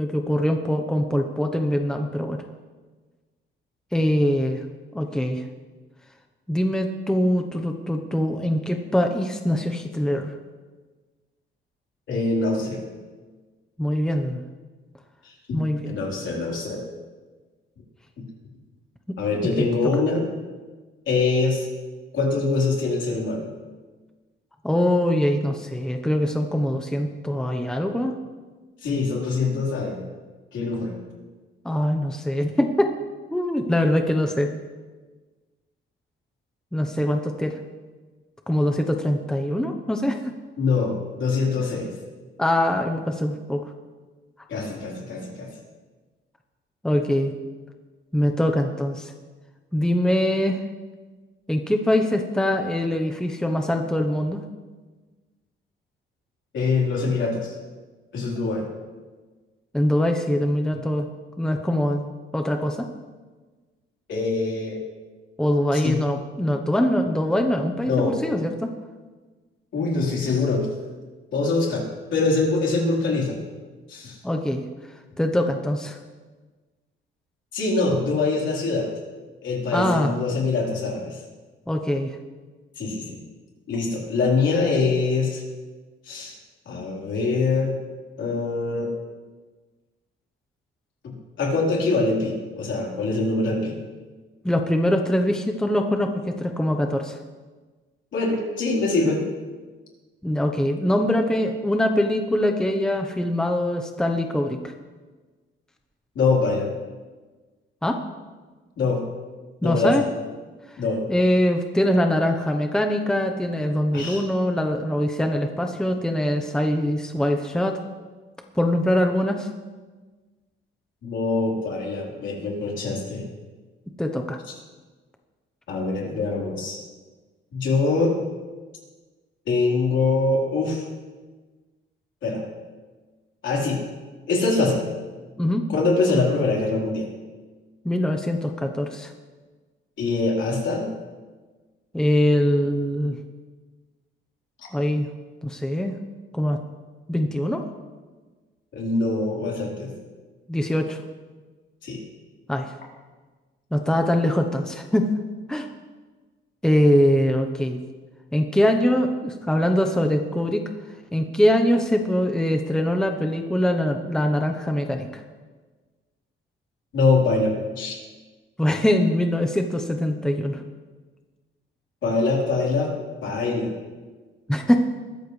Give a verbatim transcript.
lo que ocurrió con Pol Pot en Vietnam, pero bueno. Eh, ok. Dime tú, tú, tú, tú, tú, ¿en qué país nació Hitler? Eh, no sé. Muy bien. Muy bien. No sé, no sé. A ver, yo tengo una. Es, ¿cuántos huesos tiene el ser humano? Oh, y ahí no sé, creo que son como doscientos y algo. Sí, son doscientos algo. ¿Qué número? Ay, no sé. La verdad que no sé. No sé cuántos tiene. ¿Como doscientos treinta y uno? No sé. No, doscientos seis. Ah, me pasé un poco. Casi, casi, casi, casi. Ok, me toca entonces. Dime, ¿en qué país está el edificio más alto del mundo? En los Emiratos. Eso es Dubái. En Dubái, sí, el Emirato no es como otra cosa. Eh, o Dubái sí. no, no, Dubái no, Dubái no es un país no. de por sí, ¿no es cierto? Uy, no estoy seguro. Vamos a buscar. Pero es el, es el Burj Khalifa. Ok, te toca entonces. Sí, no, Dubái es la ciudad. El país ah. son los Emiratos Árabes. Ok. Sí, sí, sí. Listo. La mía es. A ver. Uh... ¿A cuánto equivale pi? O sea, ¿cuál es el número de pi? Los primeros tres dígitos los conozco porque es tres coma catorce. Bueno, sí, me sirve. Ok, nómbrame una película que haya filmado Stanley Kubrick. No, vaya. ¿Ah? No. ¿No, ¿No sabes? No. Eh, tienes La Naranja Mecánica, tienes dos mil uno, La, la Odisea en el Espacio, tienes Eyes Wide Shut, por nombrar algunas. No, vaya, me, me corchaste. Te toca. A ver, veamos. Yo tengo... Uf. Espera. Ah, sí. Esta es fácil. Uh-huh. ¿Cuándo empezó la Primera Guerra Mundial? mil novecientos catorce. ¿Y hasta? El... Ay, no sé. ¿Como veintiuno? No, más antes. dieciocho. Sí. Ay. No estaba tan lejos entonces. eh, ok. ¿En qué año, hablando sobre Kubrick, en qué año se eh, estrenó la película La, la Naranja Mecánica? No, baila. Fue en mil novecientos setenta y uno. Baila, baila, baila.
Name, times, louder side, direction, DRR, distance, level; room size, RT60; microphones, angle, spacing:
voice 1, 0.0-2.4 3.9-4.6 4.9-5.4 6.5-10.3 13.8-14.4 15.5-15.9 19.6-19.7 24.6-28.2 31.6-32.9 33.3-34.5 36.7-37.6 38.5-40.3 42.4-43.7 46.8-47.3 48.1-49.1 49.7-50.6 51.5-54.4 59.7-61.1 61.4-62.0 62.3-62.8 65.4-68.7 74.2-74.7 75.2-76.0 79.7-80.1 81.7-82.2 94.4-97.2 100.2-104.7 107.8-108.0 109.6-110.1 111.1-117.8 118.6-119.5 124.0-124.4 135.4-135.7 137.8-139.1 141.9-143.2 144.7-145.1 145.4-146.0 146.3-146.6 147.1-147.6 150.5-151.0 152.5-152.7 153.7-155.1 155.5-155.7 156.6-157.8 158.3-160.6 161.1-165.2 168.6-170.6 174.5-174.8, left 1 dB, 5° left, 4 dB, 0.9 m, -23 dB
voice 2, 12.1-12.8 15.2-15.3 15.9-16.8 19.2-20.2 21.1-21.6 22.1-23.5 28.8-30.0 30.5-31.0 40.6-41.9 44.5-45.5 56.5-57.6 58.1-58.6 64.1-64.8 65.7-66.0 67.9-68.2 69.7-70.7 71.3-71.8 72.1-73.4 73.9-74.2 77.5-78.9 79.4-81.2 82.8-83.2 83.7-85.4 86.1-86.4 86.7-87.7 88.2-88.9 91.4-93.7 98.1-99.2 106.2-106.7 108.8-109.0 109.6-110.0 110.8-111.0 113.9-114.2 121.0-123.2 125.7-126.8 127.5-128.1 129.5-130.8 132.2-132.4 133.4-133.8 134.3-134.8 135.7-137.0 140.0-140.8 148.7-149.9 151.8-152.0 166.9-168.0 172.0-172.9 173.2-173.7, left 3 dB, 65° left, -2 dB, 4.0 m, -23 dB
21.5 x 14.0 x 3.3 m, 1.3 s
cardioid pair, 145°, 21 cm